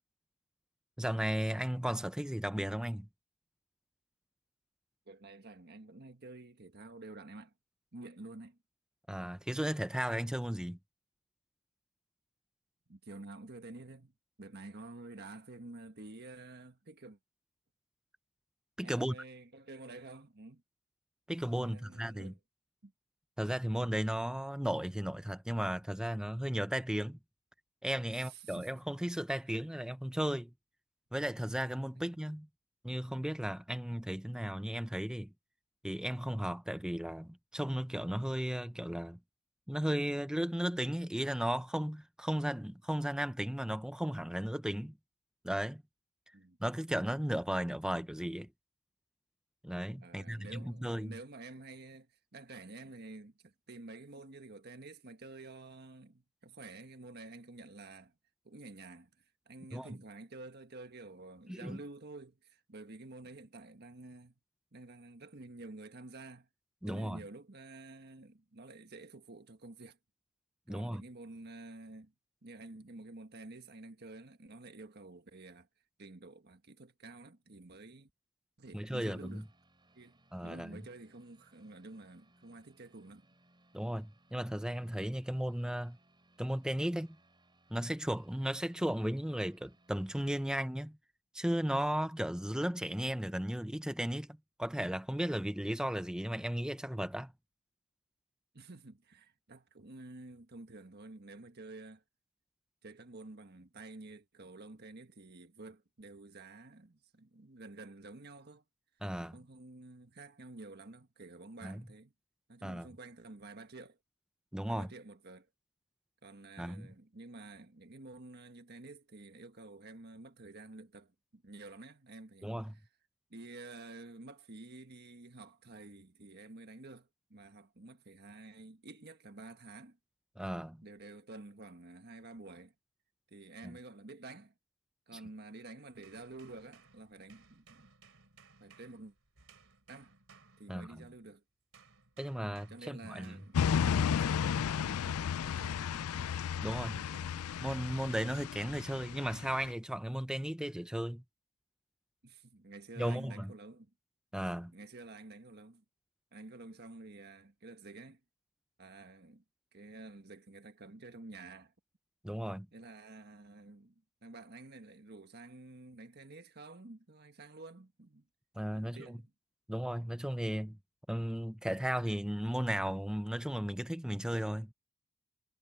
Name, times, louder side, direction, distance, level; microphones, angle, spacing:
voice 1, 1.0-3.1 9.1-10.8 18.8-19.2 21.3-22.3 23.4-27.2 27.8-30.5 31.1-32.5 32.8-35.3 35.8-39.2 39.7-44.9 45.4-45.8 46.3-46.4 46.6-48.5 49.6-51.1 59.7-59.9 61.5-61.8 66.8-67.2 70.7-71.0 78.7-79.4 80.3-80.8 83.7-86.0 86.4-87.2 87.7-91.0 91.3-97.3 109.0-109.3 111.6-111.8 112.6-112.9 114.5-114.9 116.6-116.9 122.4-122.7 130.4-130.8 133.6-133.8 135.1-135.2 140.7-141.1 142.2-143.4 146.6-147.0 147.6-151.2 153.0-153.5 154.3-154.7 162.2-162.7 168.6-169.2 169.7-170.8 171.1-174.7, equal, 5° right, 0.5 m, -35 dB
voice 2, 5.1-7.5 7.9-8.6 12.9-17.2 18.8-20.6 21.5-22.4 22.8-22.9 28.1-28.8 31.9-32.2 46.3-46.6 50.0-52.1 52.3-58.1 58.4-59.1 59.5-64.3 64.7-66.5 66.9-70.0 70.7-72.1 72.4-75.7 76.0-78.1 78.6-79.4 79.9-83.3 98.5-102.0 102.8-108.6 109.3-112.1 112.5-114.0 114.6-115.5 116.2-122.5 123.3-130.0 130.8-132.7 133.3-134.5 135.1-137.9 138.6-139.1 139.9-140.1 140.6-141.4 142.4-146.4 146.8-147.5 152.2-153.9 154.7-155.8 156.3-158.2 158.8-159.4 159.7-161.7 162.7-163.9 164.2-168.3 168.7-169.3, right 2 dB, 50° right, 1.5 m, -50 dB
sound 1, 78.7-90.6, right 1 dB, 20° right, 6.4 m, -68 dB
sound 2, 136.0-141.2 141.7-144.2 144.9-145.2, right 5 dB, 65° right, 3.6 m, -62 dB
Bundesstraße Street, 143.5-149.7, left 7 dB, 90° left, 0.4 m, -33 dB
head